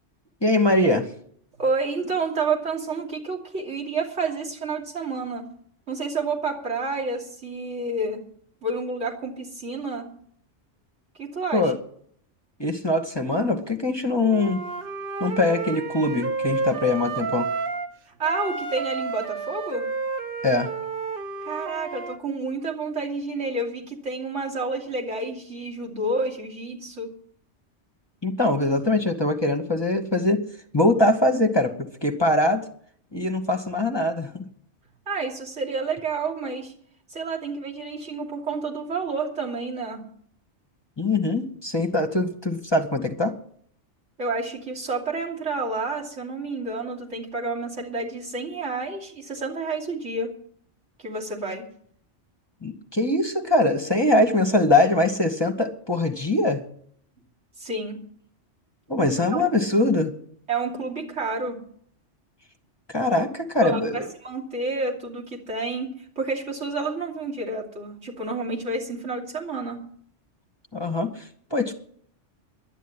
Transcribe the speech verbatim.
E aí, Maria? Oi, então, eu tava pensando o que que eu que- eu iria fazer esse final de semana. Não sei se eu vou pra praia, se vou em algum lugar com piscina. O que tu Pô, acha? esse final de semana, por que que a gente não, não pega aquele clube que a gente tá pra ir há mó tempão? Ah, o que tem ali em Botafogo? É, Caraca, eu tô com muita vontade de ir nele. Eu vi que tem umas aulas legais de judô, jiu-jitsu. então, exatamente, eu tava querendo fazer, fazer, voltar a fazer, cara, porque eu fiquei parado e não faço mais nada. Ah, isso seria legal, mas sei lá, tem que ver direitinho por conta do valor também, né? Uhum, sim, tá, tu, tu sabe quanto é que tá? Eu acho que só para entrar lá, se eu não me engano, tu tem que pagar uma mensalidade de cem reais e sessenta reais o dia que você vai. Que isso, cara? Cem reais mensalidade, mais sessenta por dia? Sim, Pô, mas isso é é um um, absurdo. é um clube caro. Caraca, Para cara. se manter tudo que tem, porque as pessoas elas não vão direto. Tipo, normalmente vai assim final de semana. Aham. Pô, tipo,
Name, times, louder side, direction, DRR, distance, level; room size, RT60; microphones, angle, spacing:
voice 1, 0.4-1.1 11.5-11.8 12.6-14.6 15.2-17.5 20.4-20.7 28.2-30.4 30.7-31.7 32.0-32.6 33.1-34.4 41.0-43.4 52.6-56.6 58.9-60.1 62.9-64.1 70.7-71.2 71.5-71.7, left 2 dB, 25° left, 6 dB, 1.1 m, -22 dB
voice 2, 1.6-5.5 5.9-8.2 8.6-10.1 11.2-11.7 18.2-19.9 21.4-27.1 35.1-36.7 37.1-40.0 44.2-50.3 51.0-51.7 57.6-58.0 59.3-59.6 60.5-61.6 63.6-69.8, right 3 dB, 85° right, -3 dB, 3.1 m, -29 dB
Wind instrument woodwind instrument, 14.3-17.9 18.2-22.2, right 4 dB, 55° right, 1.0 m, -30 dB
11.5 x 9.3 x 9.8 m, 0.62 s
omnidirectional pair, 1.2 m